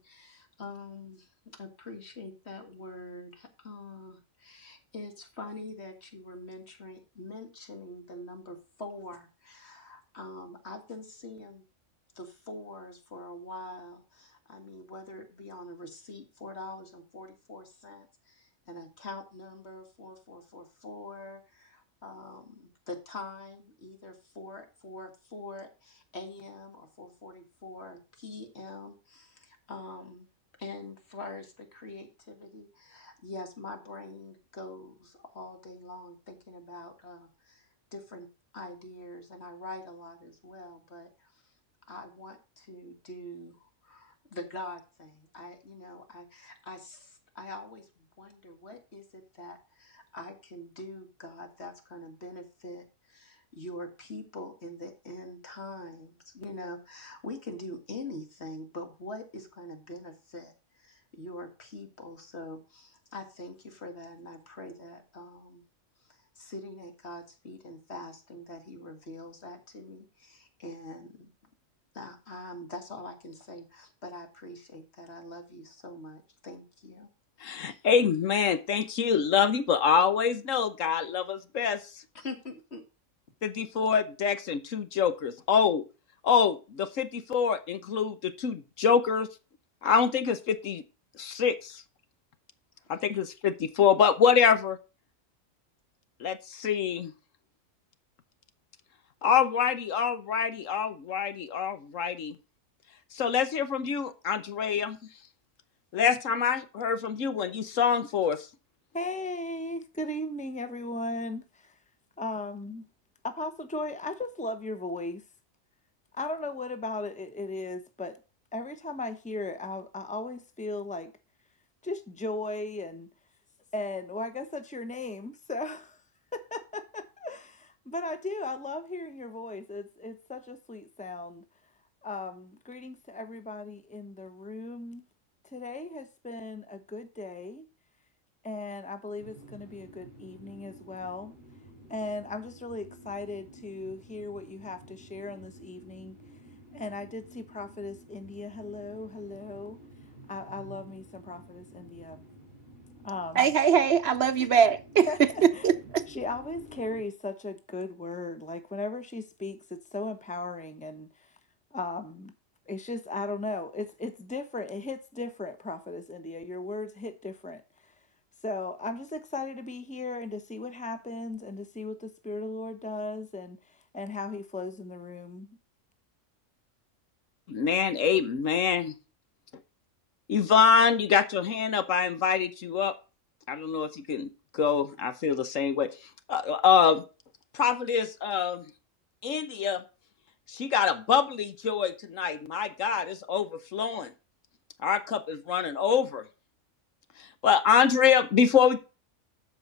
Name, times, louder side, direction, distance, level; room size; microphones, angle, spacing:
voice 1, 0.0-11.6 12.2-30.3 30.6-38.3 38.5-41.4 41.9-65.6 66.0-71.3 71.9-77.1 77.4-77.6 82.1-82.8, left 2 dB, 55° left, 2.1 m, -44 dB
voice 2, 77.4-81.8 83.4-85.8 86.2-89.3 89.8-90.8 91.2-91.8 92.9-94.8 96.2-97.1 99.2-102.3 103.1-105.0 105.9-108.5 177.5-178.9 180.3-182.9 183.5-185.9 186.3-187.0 187.5-188.7 189.2-189.8 190.5-194.1 194.8-196.2 197.2-198.8, left 7 dB, 75° left, 1.3 m, -25 dB
voice 3, 108.9-111.7 112.2-112.9 113.2-115.2 116.1-118.2 118.5-121.1 121.8-123.1 123.7-126.0 126.3-131.4 132.0-135.0 135.5-137.7 138.4-141.3 141.9-146.2 146.7-149.8 150.3-152.2 153.0-153.5 154.4-154.5 155.0-155.7 156.1-161.3 161.7-162.3 162.7-167.9 168.4-173.6 173.9-175.6, left 2 dB, 5° left, 0.9 m, -37 dB
sound 1, 139.2-157.0, right 1 dB, 40° left, 3.6 m, -51 dB
voice 4, 153.4-155.1 155.6-156.0, right 7 dB, 60° right, 0.9 m, -22 dB
13.0 x 5.1 x 3.9 m
omnidirectional pair, 1.3 m